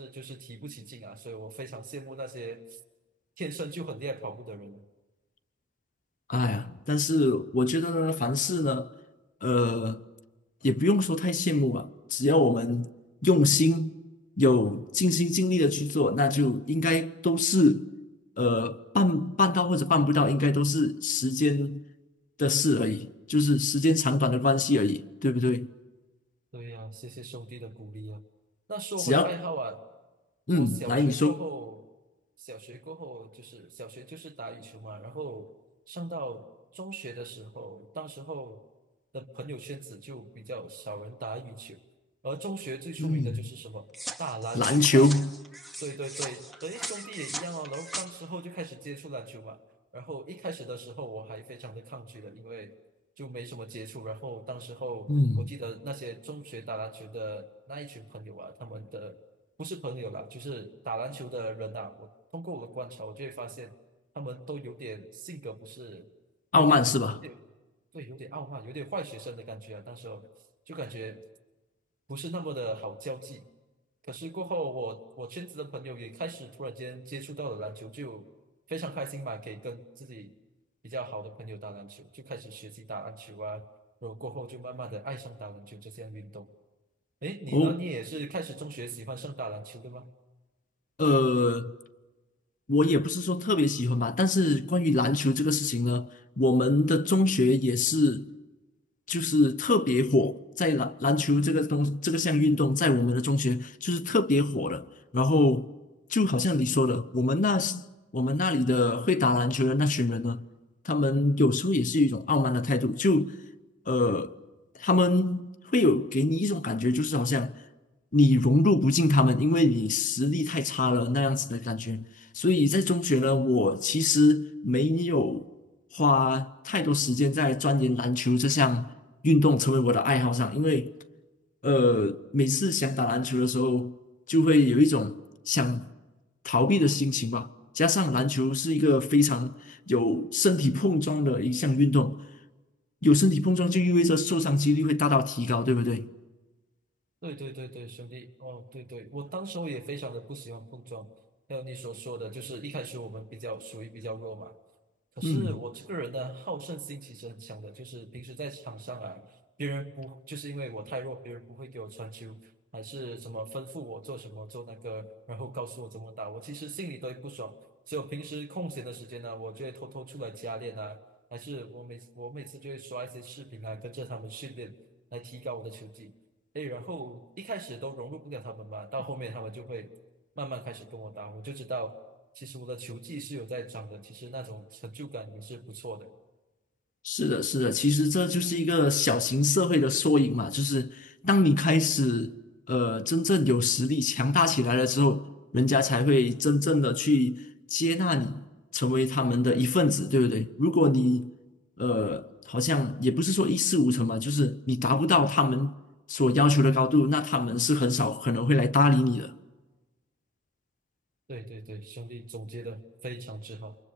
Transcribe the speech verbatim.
就是提不起劲啊，所以我非常羡慕那些天生就很厉害跑步的人。哎呀，但是我觉得呢，凡事呢，呃，也不用说太羡慕吧，只要我们用心、有尽心尽力的去做，那就应该都是呃办办到或者办不到，应该都是时间的事而已，就是时间长短的关系而已，对不对？对呀，谢谢兄弟的鼓励啊。那说回爱只要好啊，我嗯，来你说。小学过后，小学过后就是小学就是打羽球嘛，然后上到中学的时候，当时候的朋友圈子就比较少人打羽球，而中学最出名的就是什么打篮球嘛。篮球。对对对，诶，兄弟也一样哦。然后当时候就开始接触篮球嘛，然后一开始的时候我还非常的抗拒的，因为就没什么接触。然后当时候我记嗯。得那些中学打篮球的那一群朋友啊，他们的不是朋友啦，就是打篮球的人啊，我通过我的观察，我就会发现他们都有点性格不是有傲慢点是吧？有点对，有点傲慢，有点坏学生的感觉啊。当时候就感觉不是那么的好交际。可是过后我我圈子的朋友也开始突然间接触到了篮球，就非常开心嘛，可以跟自己比较好的朋友打篮球，就开始学习打篮球啊，然后过后就慢慢的爱上打篮球这项运动。诶，你呢？你哦，也是开始中学喜欢上打篮球的吗？呃，我也不是说特别喜欢吧，但是关于篮球这个事情呢，我们的中学也是就是特别火，在篮篮球这个东这个项运动，在我们的中学就是特别火的。然后就好像你说的，我们那时我们那里的会打篮球的那群人呢，他们有时候也是一种傲慢的态度，就呃，他们会有给你一种感觉，就是好像你融入不进他们，因为你实力太差了那样子的感觉。所以在中学呢，我其实没有花太多时间在钻研篮球这项运动成为我的爱好上，因为呃，每次想打篮球的时候，就会有一种想逃避的心情吧。加上篮球是一个非常有身体碰撞的一项运动，有身体碰撞就意味着受伤几率会大大提高，对不对？对对对对，兄弟，哦，对对，我当时候也非常的不喜欢碰撞，还有你所说的，就是一开始我们比较属于比较弱嘛，可是嗯。我这个人的好胜心其实很强的，就是平时在场上啊，别人不就是因为我太弱，别人不会给我传球，还是什么吩咐我做什么做那个，然后告诉我怎么打，我其实心里都会不爽。所以我平时空闲的时间呢，我就会偷偷出来加练啊，还是我每我每次就会刷一些视频啊，跟着他们训练，来提高我的球技。诶，然后一开始都融入不了他们嘛，到后面他们就会慢慢开始跟我打，我就知道其实我的球技是有在长的，其实那种成就感也是不错的。是的，是的，其实这就是一个小型社会的缩影嘛，就是当你开始呃真正有实力、强大起来了之后，人家才会真正的去接纳你，成为他们的一份子，对不对？如果你呃好像也不是说一事无成嘛，就是你达不到他们所要求的高度，那他们是很少可能会来搭理你的。对对对，兄弟总结的非常之好。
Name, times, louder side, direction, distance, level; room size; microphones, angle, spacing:
voice 1, 0.0-2.8 3.4-4.8 26.5-28.2 28.7-29.8 30.5-31.8 32.4-35.5 35.9-36.4 36.7-38.6 39.1-41.8 42.2-43.9 44.2-45.1 45.8-49.6 49.9-52.7 53.2-59.2 59.6-63.7 64.1-66.1 66.6-67.4 67.9-70.3 70.7-71.2 72.1-73.4 74.0-78.3 78.7-80.3 80.8-83.7 84.0-86.5 87.2-90.1 147.2-151.1 151.5-154.6 155.2-159.3 159.6-167.6 167.9-171.0 171.3-174.7 175.1-176.1 176.5-179.9 180.4-182.0 182.3-186.1 211.3-213.8, right 2 dB, 50° right, 1.7 m, -38 dB
voice 2, 6.3-8.9 9.4-10.0 10.6-12.9 13.2-13.9 14.4-17.9 18.4-21.8 22.4-25.7 29.0-29.3 30.5-31.4 43.0-43.3 44.5-45.3 55.1-55.4 66.5-67.1 87.5-87.8 91.0-91.7 92.7-96.1 96.4-98.3 99.1-104.9 105.1-105.7 106.1-107.9 108.1-110.4 110.8-113.3 113.9-114.3 114.8-117.5 118.1-122.1 122.3-125.5 125.9-128.9 129.2-130.9 131.6-133.9 134.3-135.2 135.5-135.9 136.4-137.5 137.7-142.2 143.0-146.1 155.2-155.5 187.0-192.4 192.7-195.3 195.5-197.4 197.7-198.4 198.7-201.3 201.8-205.8 206.1-209.3, left 2 dB, 45° left, 0.9 m, -24 dB
sound 1, 43.9-48.1, right 1 dB, ahead, 2.4 m, -39 dB
29.0 x 24.0 x 6.8 m
head